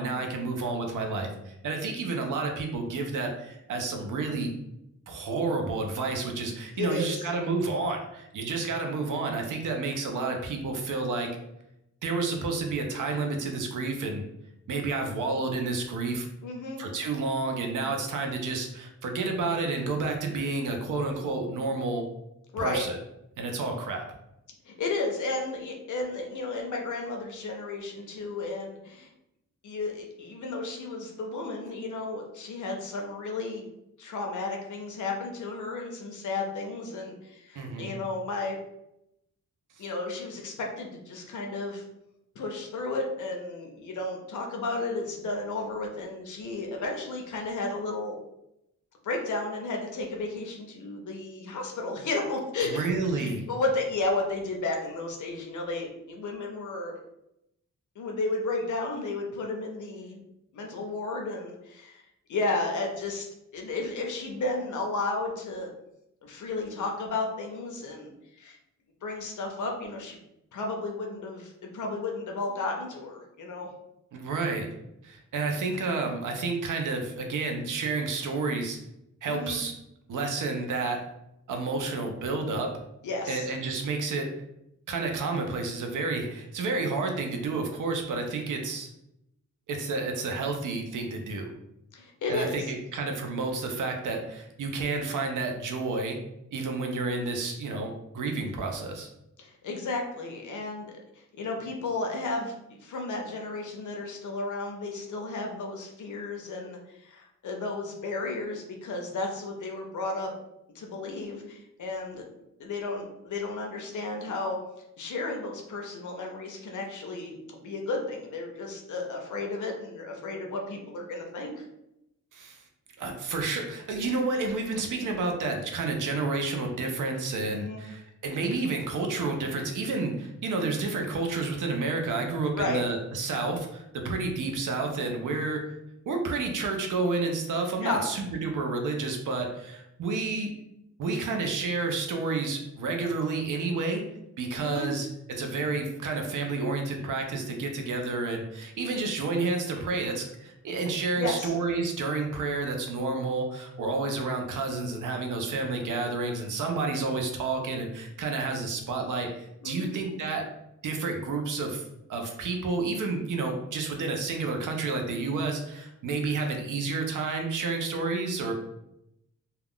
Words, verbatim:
now I can move on with my life. And I think even a lot of people give that as some really horrible advice, which is, you It know, you just is. got to move on. You just got to move on. I think that makes a lot of people feel like there was supposed to be a time limit to this grief, and maybe I've wallowed in this grief for Mhm. too long, and now it's time to just forget about it and go back to being a quote unquote normal Right. person. And it's all crap. It is, and y and, you know, in my grandmother's generation too, and you e even though she was the woman, you know, she had some really traumatic things happen to her and some sad things, and, you hmm know, my you know, she was expected to just kind of push through it, and you don't talk about it, it's done and over with, and she eventually kinda had a little breakdown and had to take a vacation to the hospital, you know? Really? But what they yeah, what they did back in those days, you know, they women were when they would break down, they would put them in the mental ward, and yeah, it just i if if she'd been allowed to freely talk about things and bring stuff up, you know, she probably wouldn't have it probably wouldn't have all gotten to her, you know? Right. And I think um I think kind of again sharing stories Mhm. helps lessen that emotional buildup and, Yes. and just makes it kind of commonplace. It's a very it's a very hard thing to do, of course, but I think it's it's a it's a healthy thing to do. It And I think is. it kind of promotes the fact that you can find that joy even when you're in this, you know, grieving process. Exactly, and, you know, people have from that generation that are still around, they still have those fears and, uh, those barriers because that's what they were brought up to believe, and they don't they don't understand how sharing those personal memories can actually be a good thing. They're just, uh, afraid of it and afraid of what people are gonna think. Uh, for sure. Uh, You know what? And we've been speaking about that kind of generational difference and Mhm. and maybe even cultural difference. Even, you know, there's different cultures within America. I grew up in Right. the, the South, the pretty deep South, and we're we're pretty church going and stuff. I'm not Yeah. super duper religious, but we we kind of share stories regularly anyway Mhm. because it's a very kind of family oriented practice to get together and even just join hands to pray. That's and sharing Yes. stories during prayer, that's normal. We're always around cousins and having those family gatherings, and somebody's always talking and kind of has a spotlight. Do you Mhm. think that different groups of of people, even, you know, just within a singular country like the U S, maybe have an easier time sharing stories or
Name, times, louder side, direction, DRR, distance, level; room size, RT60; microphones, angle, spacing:
voice 1, 0.0-4.5 5.1-11.3 12.0-14.2 14.7-16.3 16.8-22.0 22.6-23.0 23.4-24.0 37.5-37.9 39.8-39.9 52.6-53.5 74.1-74.7 75.0-78.8 79.2-79.7 80.1-81.0 81.5-82.7 83.3-84.3 84.9-88.9 89.7-91.5 92.3-96.2 96.5-99.1 122.3-122.6 123.0-135.6 136.1-140.5 141.0-144.0 144.4-160.5 160.8-161.8 162.1-168.5, right 3 dB, 85° right, 3 dB, 0.6 m, -30 dB
voice 2, 6.8-7.3 16.4-16.8 22.5-22.8 24.7-29.1 29.6-33.7 34.0-38.6 39.8-41.8 42.4-48.2 49.0-52.8 53.2-56.9 58.0-60.2 60.5-62.0 62.3-63.2 63.5-65.7 66.2-68.6 69.0-70.2 70.5-73.7 79.3-79.6 83.0-83.5 91.9-92.7 99.4-110.3 110.7-112.2 112.6-114.6 115.0-121.6 127.4-127.8 132.5-132.8 137.8-138.0 144.6-144.9 151.2-151.6 159.6-159.9, left 3 dB, 75° left, 1 dB, 0.6 m, -33 dB
2.3 x 2.2 x 3.5 m, 0.83 s
wide cardioid pair, 105°, 30 cm